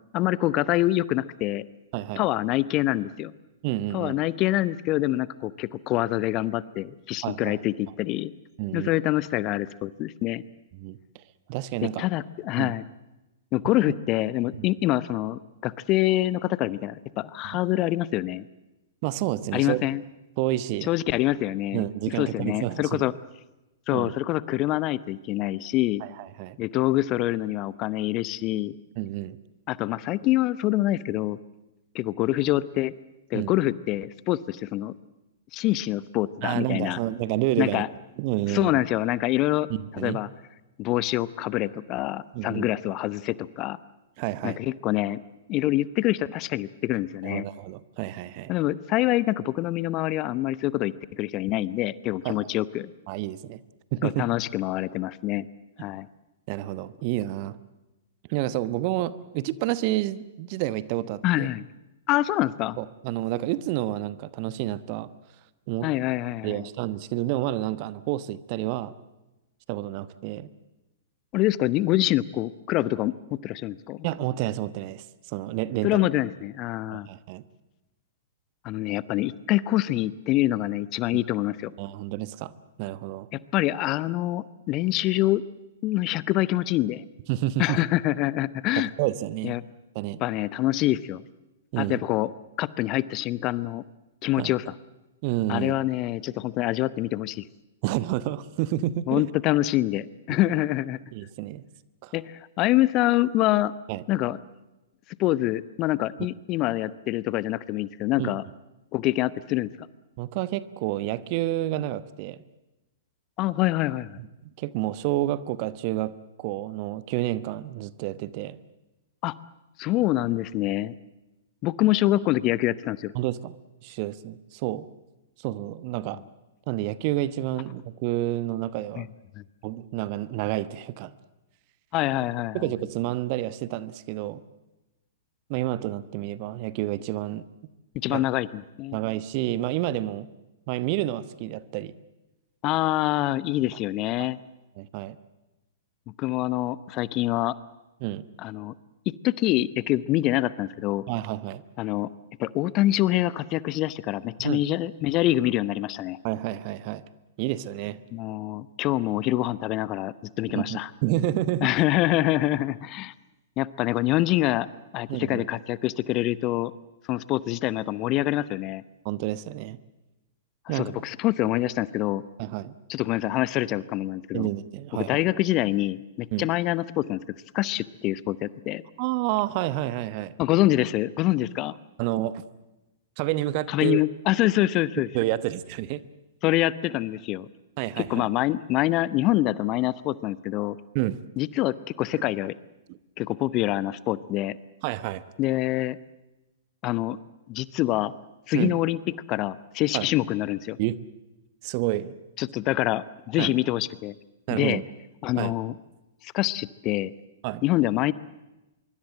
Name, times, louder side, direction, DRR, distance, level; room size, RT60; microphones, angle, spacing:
voice 1, 0.0-1.6 2.2-3.3 3.9-8.3 8.7-10.4 12.0-12.8 13.5-18.4 19.5-20.0 20.9-21.8 22.1-23.1 23.9-26.0 26.6-28.7 29.7-31.4 31.9-32.9 33.3-34.9 35.5-37.0 37.6-37.9 38.5-39.7 39.9-40.3 40.8-43.8 44.4-45.2 45.5-47.4 48.5-52.9 54.0-55.5 55.8-56.1 61.2-61.6 62.1-62.8 65.8-66.6 71.3-74.0 75.8-77.1 78.6-81.7 83.3-85.4 85.8-87.0 87.6-88.9 89.4-89.6 90.2-91.2 91.8-92.3 92.6-93.8 94.2-94.6 95.5-97.4 99.1-101.0 102.1-103.7 104.1-104.4 105.2-108.4 108.9-109.7 113.4-114.2 119.2-119.3 119.8-120.9 121.6-123.1 129.0-129.1 129.4-129.5 131.9-132.7 138.0-139.0 142.6-144.4 146.2-147.5 148.4-148.7 149.2-151.0 151.8-152.1 152.4-156.2 158.1-160.9 161.6-163.1 163.6-164.7 164.9-166.7 167.1-168.8 170.7-172.2 172.9-174.5 175.1-178.8 180.4-181.7 183.7-185.1 186.4-187.5 188.0-190.8 191.4-192.5 193.2-194.6 195.4-196.0 196.8-197.2 197.5-198.1 198.5-199.0 199.3-200.8 202.4-204.1 204.5-204.8 205.2-205.8 206.2-207.1 207.6-208.1, left 16 dB, 35° left, 18 dB, 0.8 m, -25 dB
voice 2, 1.9-2.2 3.6-4.2 7.2-7.6 8.6-9.0 10.7-11.0 11.5-12.0 12.6-12.7 13.9-14.0 17.5-17.6 19.0-19.9 20.4-20.9 21.7-23.0 23.9-24.1 26.0-26.6 29.0-29.4 33.3-33.5 36.4-37.8 38.2-38.8 39.7-40.2 42.3-42.7 44.2-44.6 47.2-48.5 52.2-52.5 53.1-53.6 53.9-54.3 56.5-57.6 58.3-61.5 62.8-65.1 65.7-65.9 66.4-68.9 69.7-70.5 74.0-76.0 76.9-77.4 81.8-82.5 82.8-83.3 87.3-87.8 89.0-89.6 89.9-90.2 91.7-92.0 94.4-94.5 95.2-95.7 97.8-99.2 100.3-100.4 101.1-101.6 102.0-102.1 103.9-104.0 108.2-108.3 110.2-112.4 114.2-118.6 123.1-123.6 123.8-124.9 125.4-126.2 126.7-129.1 129.6-131.1 132.5-134.4 135.5-137.4 138.1-138.2 138.9-140.3 140.7-141.9 144.2-144.3 144.8-145.2 148.0-148.3 151.1-151.6 154.4-154.6 156.2-157.0 157.4-158.0 160.5-161.7 165.1-165.5 169.0-169.8 170.7-170.9 172.4-172.7 174.3-175.2 176.3-176.5 179.0-180.3 182.0-182.4 183.2-184.0 185.1-186.0 187.8-188.3 190.9-191.2 192.9-193.0 194.8-195.2 198.5-198.8 199.9-200.1 200.8-201.0 201.6-202.2 203.4-203.5 204.5-204.8 205.4-205.5 207.4-207.6, right 15 dB, 40° right, 16 dB, 1.1 m, -29 dB
24.5 x 23.5 x 7.7 m, 1.0 s
figure-of-eight pair, 110°, 0 cm